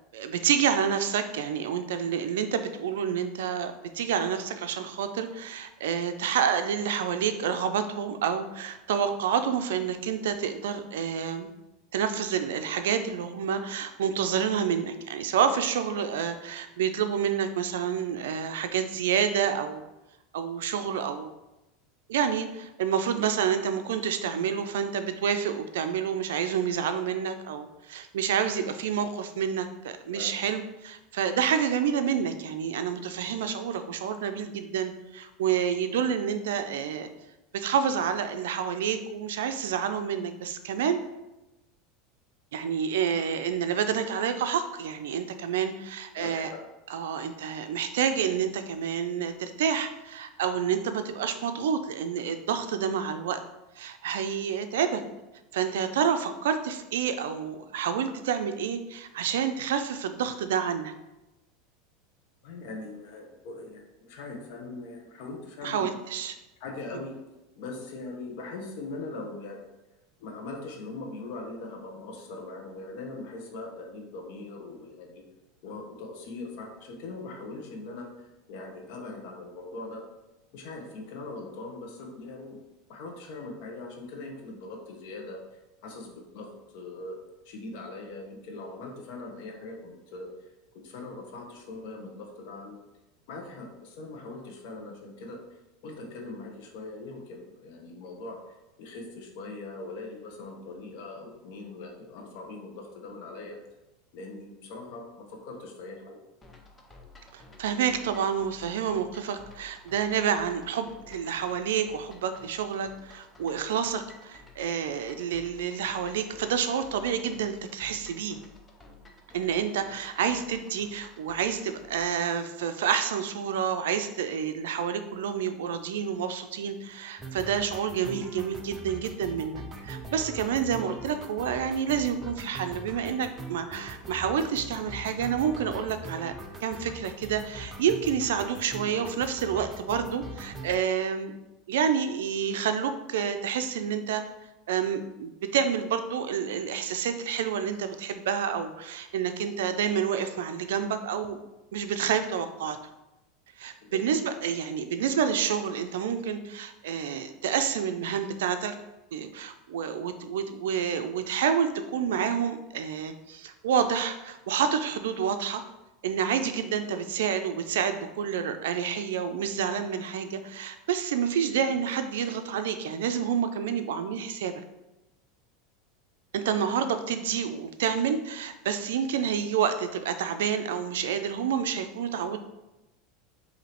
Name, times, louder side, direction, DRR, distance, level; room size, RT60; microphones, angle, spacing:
voice 1, 0.1-11.5 11.9-19.8 20.3-21.3 22.1-37.1 37.5-41.0 42.5-46.5 46.9-53.4 53.8-55.0 55.5-60.9 65.6-66.3 107.3-118.4 119.3-136.3 136.6-141.3 141.7-144.2 144.7-151.4 151.7-152.8 153.6-158.7 159.1-165.6 166.0-174.6 176.3-182.4, right 8 dB, 85° right, 9 dB, 0.3 m, -28 dB
voice 2, 46.2-46.6 62.4-65.9 66.6-67.2 67.5-69.6 70.2-75.2 75.6-80.0 80.5-82.6 82.9-85.4 85.8-87.1 87.4-92.8 93.3-95.4 95.8-103.6 104.1-106.2 138.4-138.6 153.8-154.0, left 3 dB, 65° left, 1 dB, 0.9 m, -41 dB
sound 1, 106.4-122.3, left 2 dB, 20° left, 0.6 m, -53 dB
sound 2, 127.2-140.8, right 2 dB, 20° right, 0.6 m, -42 dB
4.9 x 2.7 x 3.0 m, 0.99 s
supercardioid pair, 115°, 0 cm